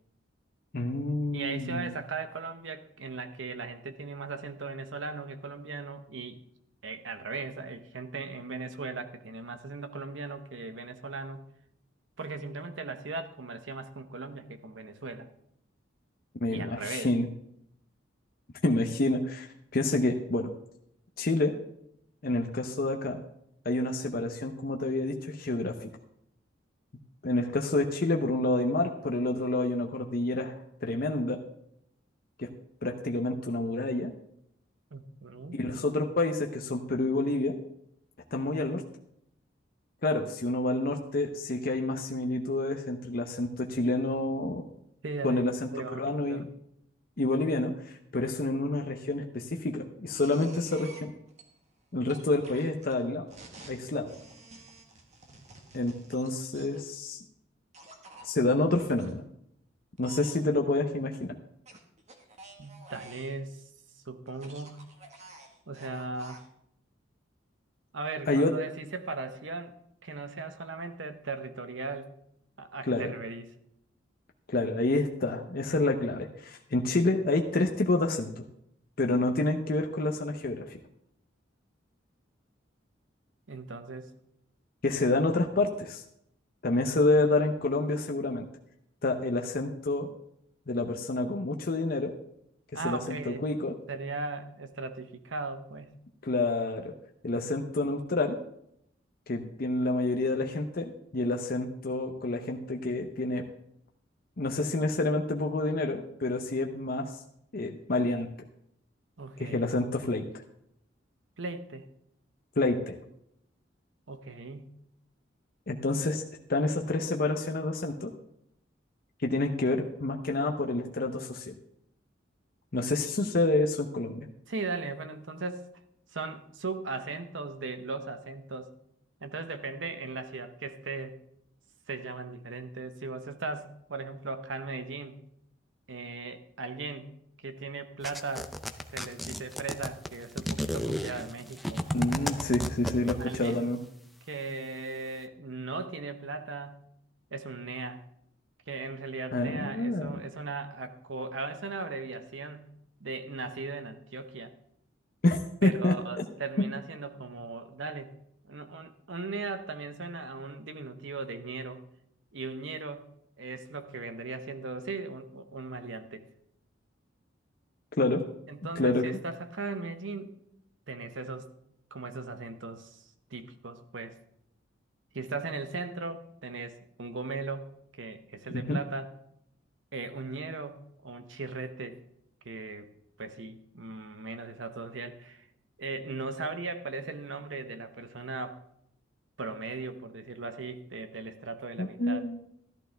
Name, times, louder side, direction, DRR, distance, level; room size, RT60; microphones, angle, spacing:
voice 1, 0.7-1.9 16.4-17.3 18.6-20.5 21.2-21.5 22.2-23.2 23.6-25.9 27.2-30.5 30.8-31.4 32.4-32.5 32.8-34.1 35.5-37.5 38.3-38.8 40.0-44.6 45.2-45.7 46.0-46.4 47.2-51.1 51.9-53.3 53.7-54.1 55.7-57.2 58.2-59.2 60.0-61.3 68.3-68.5 72.9-73.1 74.5-78.4 79.0-80.8 84.8-86.0 86.6-88.4 89.0-90.1 90.7-92.1 92.8-93.7 96.2-96.9 97.2-98.4 99.3-103.4 104.4-107.1 107.5-108.3 109.4-110.2 112.6-113.0 115.7-116.2 116.5-118.1 119.2-121.5 122.7-124.3 141.9-143.8 149.3-150.2 155.2-155.9 168.0-168.2 168.8-169.1 178.5-178.8 191.8-192.4, left 2 dB, 50° left, 3 dB, 0.8 m, -28 dB
voice 2, 1.3-6.4 6.8-11.5 12.2-15.3 16.5-17.2 34.9-35.6 45.0-46.4 62.6-63.6 64.1-64.9 65.7-66.4 67.9-69.7 70.0-72.1 72.6-73.5 83.5-84.1 92.7-93.5 93.9-96.0 109.2-109.7 111.4-111.9 114.1-114.8 124.5-125.7 126.1-128.7 129.2-131.2 131.9-135.2 135.9-138.5 138.9-141.8 143.2-143.7 144.3-146.8 147.3-148.0 148.7-154.5 155.6-158.1 158.5-161.8 162.3-163.1 163.4-166.2 168.5-170.3 170.9-171.5 171.9-173.0 173.3-174.1 175.1-179.1 179.9-182.0 182.4-182.9 183.2-185.4 185.8-188.6 189.4-192.2, right 3 dB, 85° right, 10 dB, 0.9 m, -38 dB
sound 1, 50.1-51.4 52.1-56.9 57.7-59.1 60.0-60.4 61.7-63.4 64.3-66.5, right 2 dB, 40° right, 1.5 m, -50 dB
sound 2, 138.0-143.5, equal, ahead, 0.5 m, -32 dB
13.5 x 11.5 x 3.4 m, 0.75 s
head